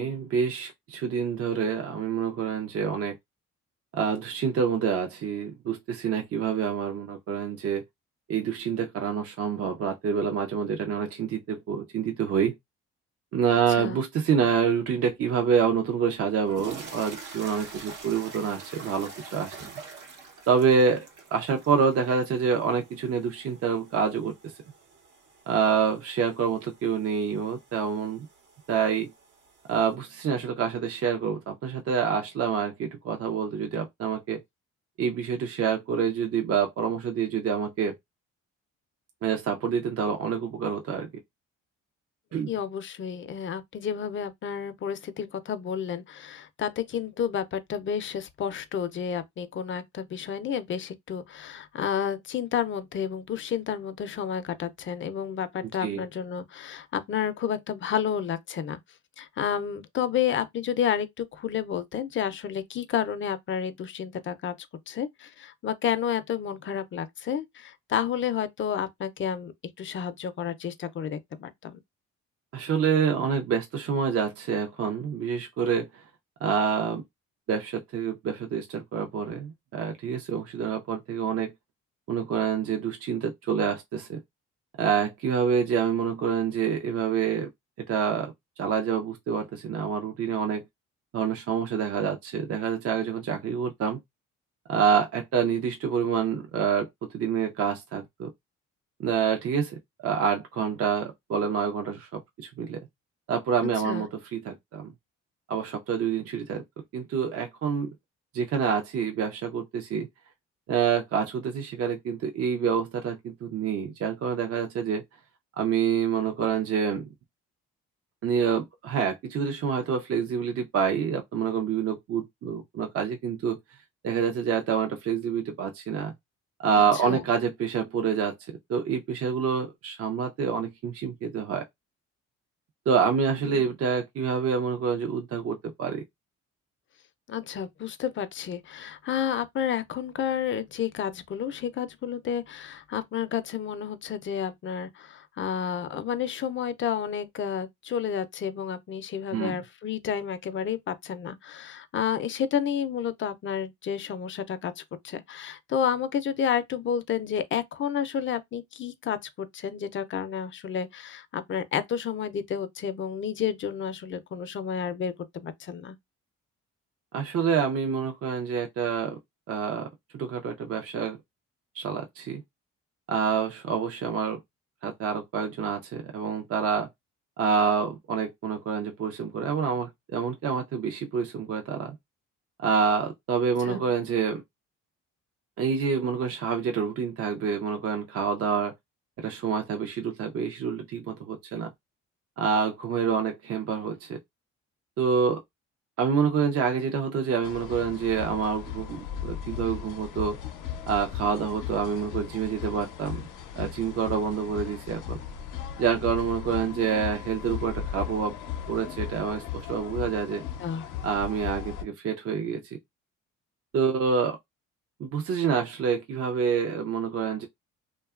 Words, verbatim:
এই বেশ কিছুদিন ধরে আমি মনে করেন যে অনেক আ দুশ্চিন্তার মধ্যে আছি। বুঝতেছি না কিভাবে আমার মনে করেন যে এই দুশ্চিন্তা কাটানো সম্ভব। রাতের বেলা মাঝে মধ্যে এটা নিয়ে অনেক চিন্তিত প চিন্তিত হই। না আচ্ছা, বুঝতেছি না রুটিনটা কিভাবে আবার নতুন করে সাজাবো। আর জীবনে অনেক কিছু পরিবর্তন আসছে, ভালো কিছু আসেনি। তবে আসার পরেও দেখা যাচ্ছে যে অনেক কিছু নিয়ে দুশ্চিন্তা কাজও করতেছে। আ শেয়ার করার মতো কেউ নেইও তেমন। তাই আ বুঝতেছি না আসলে কার সাথে শেয়ার করব। তো আপনার সাথে আসলাম আরকি একটু কথা বলতে। যদি আপনি আমাকে এই বিষয়টা শেয়ার করে যদি বা পরামর্শ দিয়ে যদি আমাকে অ্যা সাপোর্ট দিতেন তাহলে অনেক উপকার হতো আরকি। জি অবশ্যই। অ্যা আপনি যেভাবে আপনার পরিস্থিতির কথা বললেন, তাতে কিন্তু ব্যাপারটা বেশ স্পষ্ট যে আপনি কোনো একটা বিষয় নিয়ে বেশ একটু আ চিন্তার মধ্যে এবং দুশ্চিন্তার মধ্যে সময় কাটাচ্ছেন এবং ব্যাপারটা জি। আপনার জন্য আপনার খুব একটা ভালোও লাগছে না। আম তবে আপনি যদি আরেকটু খুলে বলতেন যে আসলে কি কারণে আপনার এই দুশ্চিন্তাটা কাজ করছে বা কেন এত মন খারাপ লাগছে? তাহলে হয়তো আপনাকে আম একটু সাহায্য করার চেষ্টা করে দেখতে পারতাম। আসলে অনেক ব্যস্ত সময় যাচ্ছে এখন। বিশেষ করে আ ব্যবসা থেকে ব্যবসাতে স্টার্ট করার পরে, আ ঠিক আছে? অংশীদার হওয়ার পর থেকে অনেক মনে করেন যে দুশ্চিন্তা চলে আসতেছে। আ কিভাবে যে আমি মনে করেন যে এভাবে এটা চালায় যাবো বুঝতে পারতেছি না। আমার রুটিনে অনেক ধরনের সমস্যা দেখা যাচ্ছে। দেখা যাচ্ছে আগে যখন চাকরি করতাম, আ একটা নির্দিষ্ট পরিমাণ আ প্রতিদিনের কাজ থাকতো। আ ঠিক আছে? আ আট ঘন্টা বলেন নয় ঘন্টা সবকিছু মিলে। তারপরে আমি আচ্ছা, আমার মতো ফ্রি থাকতাম। আবার সপ্তাহে দুই দিন ছুটি থাকতো। কিন্তু এখন যেখানে আছি, ব্যবসা করতেছি, অ্যা কাজ করতেছি সেখানে কিন্তু এই ব্যবস্থাটা কিন্তু নেই। যার কারণে দেখা যাচ্ছে যে আমি মনে করেন যে মানে আ হ্যাঁ, কিছু, কিছু সময় হয়তোবা ফ্লেক্সিবিলিটি পাই। আপনার মনে করেন বিভিন্ন কুট কোনো কাজে কিন্তু দেখা যাচ্ছে যে তেমন একটা ফ্লেক্সিবিলিটি পাচ্ছি না। আ আচ্ছা, অনেক কাজের প্রেশার পড়ে যাচ্ছে। তো এই প্রেশার গুলো সামলাতে অনেক হিমশিম খেতে হয়। তো আমি আসলে হুম। এটা কিভাবে মনে করেন যে উদ্ধার করতে পারি? আচ্ছা বুঝতে পারছি। আ আপনার এখনকার যে কাজগুলো, সে কাজগুলোতে আপনার কাছে মনে হচ্ছে যে আপনার আ মানে সময়টা অনেক আ চলে যাচ্ছে এবং আপনি সেভাবে হুম, আর ফ্রি টাইম একেবারেই পাচ্ছেন না। আ সেটা নিয়েই মূলত আপনার যে সমস্যাটা কাজ করছে। তো আমাকে যদি আরেকটু বলতেন যে এখন আসলে আপনি কি কাজ করছেন যেটার কারণে আসলে আপনার এত সময় দিতে হচ্ছে এবং নিজের জন্য আসলে কোনো সময় আর বের করতে পারছেন না? আসলে আমি মনে করেন যে একটা আ ছোটখাটো একটা ব্যবসা চালাচ্ছি। আ স অবশ্যই আমার সাথে আরো কয়েকজন আছে এবং তারা আ অনেক মনে করেন যে পরিশ্রম করে এবং আমার এমনকি আমার থেকে বেশি পরিশ্রম করে তারা। আ তবে আচ্ছা, মনে করেন যে এই যে মনে করেন স্বাভাবিক যে একটা রুটিন থাকবে, মনে করেন খাওয়া-দাওয়ার একটা সময় থাকবে, শিডিউল থাকবে। এই শিডিউলটা ঠিকমতো হচ্ছে না। আ ঘুমেরও অনেক হ্যাম্পার হচ্ছে। তো আমি মনে করেন যে আগে যেটা হতো যে আমি মনে করেন যে আমার ঘুম ঠিকভাবে ঘুম হতো, আ খাওয়া-দাওয়া হতো। আমি মনে করি জিমে যেতে পারতাম। আ জিম করাটা বন্ধ করে দিয়েছি এখন। যার কারণে মনে করেন যে হেলথ এর উপর একটা খারাপ প্রভাব পড়েছে। এটা আমার স্পষ্টভাবে বোঝা যায় যে আ আ আমি আগে থেকে ফেট হয়ে গিয়েছি। তো বুঝতেছি না আসলে কিভাবে মনে করেন যে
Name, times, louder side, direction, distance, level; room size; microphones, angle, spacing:
voice 1, 0.0-3.2 3.9-7.8 8.3-12.6 13.3-19.6 20.5-24.5 25.5-28.3 28.7-29.1 29.7-34.4 35.0-38.0 39.2-41.1 42.3-42.5 55.8-56.0 72.5-76.0 76.4-77.0 77.5-81.5 82.1-84.2 84.8-87.5 87.9-88.3 88.6-90.6 91.1-94.0 94.7-98.3 99.0-102.8 103.3-104.9 105.5-106.6 106.9-107.9 108.3-110.1 110.7-115.0 115.6-117.1 118.2-123.6 124.0-126.1 126.6-128.4 128.7-131.6 132.9-136.0 149.3-149.5 167.1-169.2 169.5-169.9 170.1-171.2 171.8-172.4 173.1-174.4 174.8-176.9 177.4-182.0 182.6-184.4 185.6-188.7 189.2-191.7 192.4-194.2 195.0-195.4 196.0-200.4 200.9-203.2 203.6-205.2 205.8-208.4 208.7-210.4 211.0-212.6 213.7-214.4 215.0-217.5, right 6 dB, 50° right, 0.5 m, -27 dB
sound 1, 15.6-15.7 16.3-29.9, right 5 dB, 75° right, 0.9 m, -46 dB
voice 2, 42.5-58.8 59.2-64.5 64.9-69.5 69.8-71.8 103.8-104.0 126.8-127.2 133.4-133.6 137.3-166.0 183.7-183.8 210.6-210.8, left 8 dB, 40° left, 0.5 m, -30 dB
sound 2, 197.4-211.8, left 9 dB, 85° left, 0.6 m, -37 dB
2.7 x 2.3 x 2.3 m
cardioid pair, 90°, 30 cm